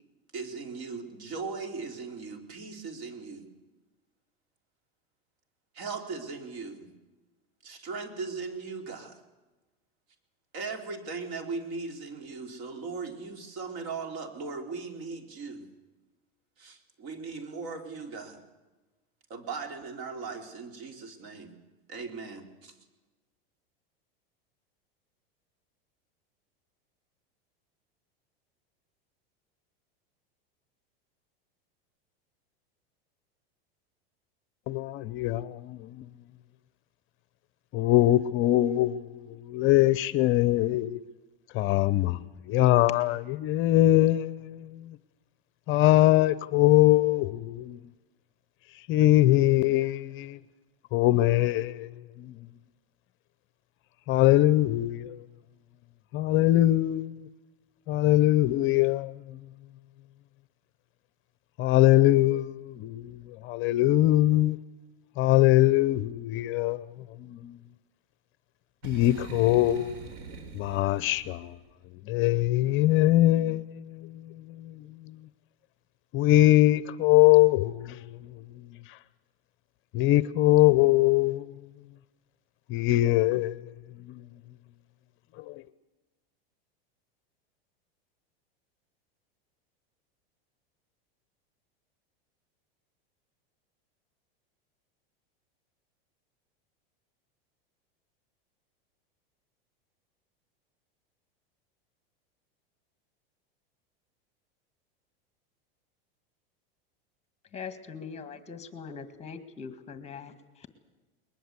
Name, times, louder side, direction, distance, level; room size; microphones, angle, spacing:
voice 1, 0.3-3.5 5.7-6.9 7.6-9.2 10.5-15.7 16.6-18.4 19.3-21.5 21.9-22.7, right 4 dB, 50° right, 3.9 m, -38 dB
voice 2, 34.7-36.1 37.7-41.0 41.5-45.0 45.7-47.8 48.7-50.4 50.9-52.5 54.1-55.2 56.1-57.3 57.9-59.4 61.6-64.6 65.2-66.9 67.2-67.6 68.8-70.1 70.5-71.6 72.1-75.2 76.1-78.6 79.9-81.6 82.7-83.6 84.0-84.2 85.4-85.6, left 15 dB, 40° left, 0.7 m, -23 dB
Boom, 68.8-71.6, right 4 dB, 85° right, 4.3 m, -43 dB
voice 3, 107.5-110.7, left 6 dB, 20° left, 2.0 m, -42 dB
21.0 x 20.5 x 8.2 m
supercardioid pair, 120°, 30 cm